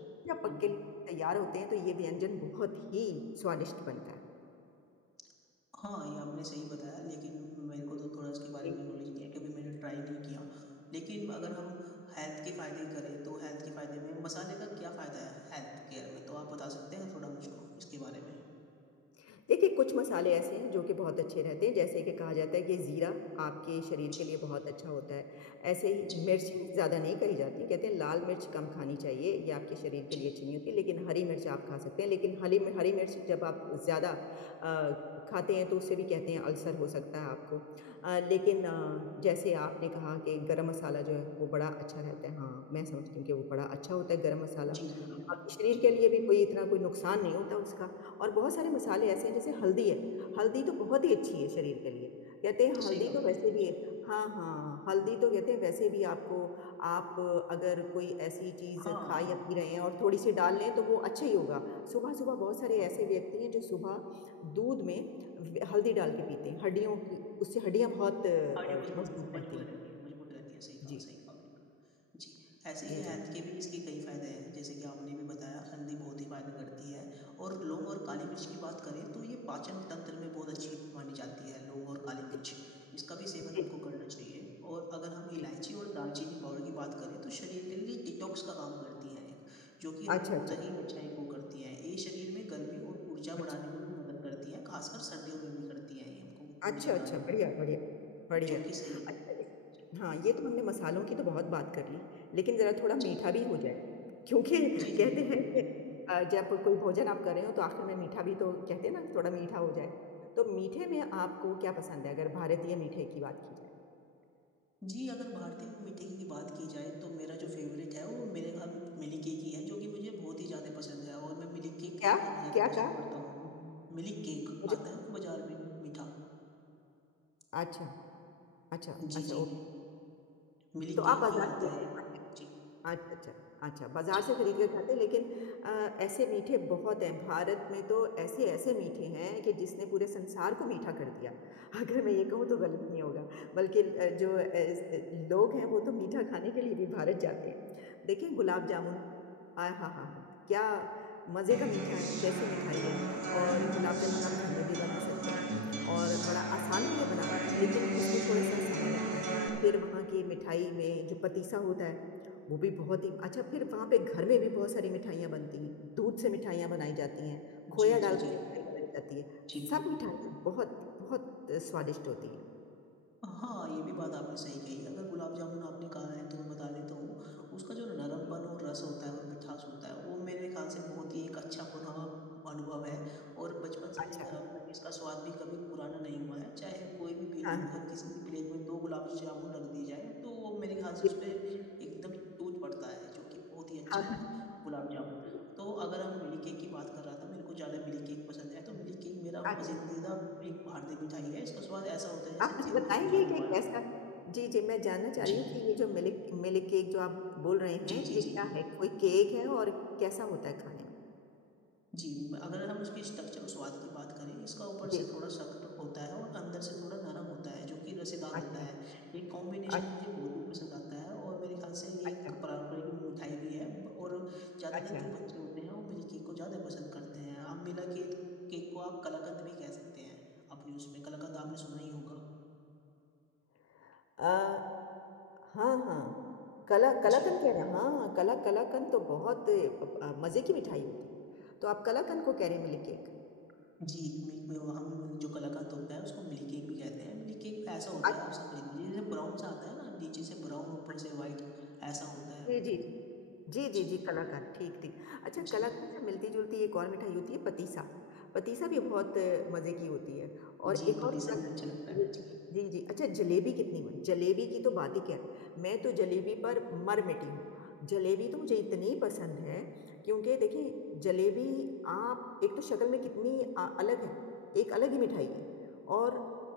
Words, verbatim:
या पक के तैयार होते हैं तो ये व्यंजन बहुत ही स्वादिष्ट बनता है। हाँ, ये आपने सही बताया, लेकिन मेरे को तो थोड़ा इसके बारे में नॉलेज नहीं है, कभी मैंने ट्राई नहीं किया। लेकिन अगर हम हेल्थ के फ़ायदे करें तो हेल्थ के फ़ायदे में मसाले का क्या फ़ायदा है हेल्थ केयर में, तो आप बता सकते हैं थोड़ा मुझको इसके बारे में? देखिए, कुछ मसाले ऐसे हैं जो कि बहुत अच्छे रहते हैं, जैसे कि कहा जाता है कि ज़ीरा आपके शरीर के लिए बहुत अच्छा होता है। ऐसे ही जी, मिर्च ज़्यादा नहीं करी जाती, कहते हैं लाल मिर्च कम खानी चाहिए, ये आपके शरीर के लिए जी, अच्छी नहीं होती, लेकिन हरी मिर्च आप खा सकते हैं। लेकिन हरी में हरी मिर्च जब आप ज़्यादा अ, खाते हैं तो उससे भी कहते हैं अल्सर हो सकता है आपको। अ, लेकिन अ, जैसे आपने कहा कि गरम मसाला जो है वो बड़ा अच्छा रहता है, हाँ, मैं समझती हूँ कि वो बड़ा अच्छा होता है गरम मसाला। जी, जी, आपके शरीर के लिए भी कोई इतना कोई नुकसान नहीं होता उसका। और बहुत सारे मसाले ऐसे हैं जैसे हल्दी है, हल्दी तो बहुत ही अच्छी है शरीर के लिए। कहते हैं सही हल्दी तो बात है। वैसे भी हाँ, हाँ, हल्दी तो कहते हैं वैसे भी आपको आप अगर कोई ऐसी चीज़ हाँ, खा या पी हाँ, रहे हैं और थोड़ी-सी डाल लें तो वो अच्छा ही होगा। सुबह-सुबह बहुत सारे ऐसे व्यक्ति हैं जो सुबह दूध में व हल्दी डाल के पीते हैं, हड्डियों की उससे हड्डियाँ बहुत आगे अ, मजबूत मज़बूत बनती मजबूत हैं। रहती है मजबूत रहती है, सही कहा जी, सही कहा बिल्कुल। जी, ऐसे ही जी, जी। हेल्थ के भी इसके कई फ़ायदे हैं, जैसे कि आपने भी बताया हल्दी बहुत ही फ़ायदा करती है। और लौंग और काली मिर्च की बात करें तो ये पाचन तंत्र में बहुत अच्छी मानी जाती है, लौंग और काली जी, मिर्च, इसका भी सेवन जी, हमको करना चाहिए। और अगर हम जी। इलायची और दालचीनी पाउडर की बात करें तो शरीर के लिए डिटॉक्स का काम करती हैं एक, जो कि अच्छा, हमको अच्छा। दही अच्छा वो करती हैं। ये शरीर में गर्मी और ऊर्जा अच्छा, बढ़ाने में भी मदद करती हैं, खासकर सर्दियों में भी करती हैं ये हमको ऊर्जा अच्छा, अच्छा, बढ़ाने में, बढ़िया, बढ़िया, बढ़िया। जो कि सही है। अच्छा इस जी। हाँ, ये तो हमने मसालों की तो बहुत बात कर ली, लेकिन ज़रा थोड़ा जी। मीठा भी हो जाए, क्योंकि जी, जी, कहते हैं बिल्कुल। कि अ, जब कोई भोजन आप कर रहे हो तो आखिर में मीठा भी तो कहते हैं ना थोड़ा मीठा हो जाए। तो मीठे में आपको क्या पसंद है अगर भारतीय मीठे की बात की जाए? जी, अगर भारतीय मीठे की बात की जाए तो मेरा जो फ़ेवरेट है वो मेरे ख़्याल मिल्क केक ही है, जो कि मुझे बहुत ही ज़्यादा पसंद है और मैं मिल्क केक क्या? ही खाना ज़्यादा क्या कहा? पसंद करता हूँ। मिल्क केक मुझे आता है ना बाज़ार में मीठा। अच्छा, अच्छा, जी, अच्छा, जी। ओके। तो मिल्क आप केक ही बाज़ार आता से है एक। अच्छा, जी। अच्छा, अच्छा, अच्छा, बाज़ार से जी। खरीद के खाते हैं लेकिन अ, ऐसे मीठे बहुत हैं, भारत में तो ऐसे-ऐसे मीठे हैं कि जिसने पूरे संसार को मीठा कर दिया। अगर मैं ये कहूँ तो गलत नहीं होगा, बल्कि अ, जो एस अ, लोग हैं वो तो मीठा खाने के लिए भी भारत जाते हैं। देखिए गुलाब जामुन, आय हा, हा, हा! क्या मज़े का मीठा है, कैसी मिठाई है और गुलाब जामुन आप घर में भी बना सकते हैं और बड़ा आसान भी है बनाना, लेकिन उसमें थोड़ा-सा समय लगता है। फिर वहाँ की मिठाई में जो पतीसा होता है, वो भी बहुत ही अच्छा फिर वहाँ पे घर में भी बहुत सारी मिठाइयाँ बनती हैं, दूध से मिठाइयाँ बनाई जाती हैं, जी, खोया जी, डाल के जी। मिठाई बनाई जाती है, जी, सब बिल्कुल। मिठाइयाँ बहुत, बहुत स्वादिष्ट होती हैं। हाँ, ये भी बात आपने सही कही। अगर गुलाब जामुन आपने कहा है तो मैं बता देता हूँ, उसका जो जी, नरमपन और रस होता है और मिठास होता है, वो मेरे ख़्याल से बहुत ही एक अच्छा पुराना अनुभव है। और बचपन से अच्छा, लेकर अब तक इसका स्वाद भी कभी पुराना नहीं हुआ है। चाहे कोई भी प्ले हाँ, हाँ, अगर किसी भी प्लेट में दो गुलाब जामुन रख दिए जाएँ, तो वो मेरे ख़्याल से जी, उसपे एकदम टूट पड़ता है, जो कि बहुत ही हाँ, अच्छा हाँ, है, गुलाब जामुन। जी, तो अगर हम मिल्क केक की बात कर रहा था, मेरे को ज़्यादा मिल्क केक पसंद है, तो मिल्क केक मेरा अच्छा। पसंदीदा एक भारतीय मिठाई है। इसका स्वाद ऐसा होता है आप जैसे मुझे प्योर दूध बताएँगे होने कि वाला। कैसा जी, जी, मैं जानना चाह रही जी। हूँ कि ये जो मिल्क मिल्क केक जो आप बोल रहे जी, हैं, जी, ये जी। क्या है? कोई केक है और कैसा होता है खाने में? जी, म अगर हम उसके स्ट्रक्चर और स्वाद की बात करें, इसका ऊपर से जी, थोड़ा सख्त होता है और अंदर से थोड़ा नरम होता है, जो कि रसेदार होता अच्छा, है। ये कॉम्बिनेशन अच्छा, मुझे बहुत ही पसंद आता है और मेरे ख़्याल से ये अच्छा, एक पारंपरिक मिठाई भी है। ब और ज़्यादातर अच्छा, जो बच्चे होते हैं, वो मिल्क केक को ज़्यादा पसंद करते हैं। आप मिला केक केक को आप कलाकंद भी कह सकते हैं, अपनी उसमें कलाकंद आपने सुना ही होगा। अ हाँ, हाँ। कला जी। कलाकंद कह रहे हैं? हाँ, हाँ, कला कलाकंद तो बहुत अ अ, मज़े की मिठाई होती है। तो आप कलाकंद को कह रहे हैं मिल्क केक? जी, मिल्क में वो हम जो कलाकंद होता है उसको मिल्क केक भी कहते हैं। मिल्क केक ऐसा होता है, आप अच्छा, उसे खरीद लीजिए जैसे ब्राउन सा आता है ना, नीचे से ब्राउन ऊपर से व्हाइट, ऐसा होता है जी, वो। जी, जी। जी, जी, जी, जी, कलाकंद, ठीक, ठीक। अच्छा जी। कलाकंद से मिलती-जुलती एक और मिठाई होती है पतीसा। पतीसा भी बहुत मज़े की होती है और जी, एक और पतीसा भी अच्छा लगता है। जी। जी, जी। अच्छा जलेबी कितनी म जलेबी की तो बात ही क्या है। मैं तो जलेबी पर मर-मिटी हूँ। जलेबी तो मुझे इतनी पसंद है क्योंकि देखिए जलेबी आप एक तो शक्ल में कितनी अ, अलग है, एक अलग ही मिठाई है और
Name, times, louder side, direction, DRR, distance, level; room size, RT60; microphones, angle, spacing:
voice 1, 0.2-0.8 1.1-4.1 8.6-8.8 19.3-35.0 35.3-44.8 45.3-52.1 52.4-53.8 54.0-64.0 64.4-65.1 65.4-69.6 70.8-71.0 72.9-73.1 83.5-83.7 85.3-85.5 90.1-90.4 96.6-97.8 98.3-98.6 99.3-99.5 99.9-102.0 102.3-103.8 104.3-105.6 106.1-109.9 110.4-113.3 122.0-122.2 122.5-122.9 124.6-124.8 127.5-127.9 128.7-129.0 129.3-129.5 131.0-131.7 132.8-133.2 133.6-149.0 149.6-155.0 155.3-155.4 155.8-159.3 159.6-162.0 162.5-167.4 167.7-169.2 169.7-170.7 171.0-172.4 184.2-184.3 187.4-187.7 193.9-194.2 195.2-195.4 199.4-199.6 202.4-203.8 204.2-210.9 214.9-215.0 218.3-218.7 219.7-219.8 222.3-222.4 224.7-225.1 233.8-234.6 235.5-236.1 236.7-239.7 240.0-240.9 241.6-243.0 248.0-248.1 252.5-252.8 253.5-257.9 258.1-261.4 261.9-262.1 262.5-265.2 265.6-269.7 270.1-274.1 274.5-275.4 275.9-276.2, left 8 dB, 50° left, 10 dB, 0.9 m, -33 dB
voice 2, 5.7-18.4 24.1-24.2 26.0-26.2 30.1-30.2 44.7-45.2 45.7-45.8 52.8-53.2 58.8-59.4 62.8-62.9 68.6-71.5 72.1-72.3 72.6-97.5 98.5-99.1 104.8-105.6 114.8-123.5 123.9-124.4 124.7-126.1 129.0-129.4 130.7-131.9 132.4-132.5 167.7-168.3 169.5-169.6 173.2-191.4 191.8-194.2 194.6-203.6 205.2-205.4 207.9-208.3 211.9-222.1 222.4-228.1 228.5-230.2 230.5-232.2 237.1-237.2 243.8-252.6 253.7-253.8 255.5-255.6 260.6-262.1, left 1 dB, ahead, -1 dB, 2.9 m, -43 dB
sound 1, 151.5-159.5, right 2 dB, 80° right, 1.5 m, -35 dB
12.5 x 6.9 x 8.8 m, 2.7 s
cardioid pair, 90°, 30 cm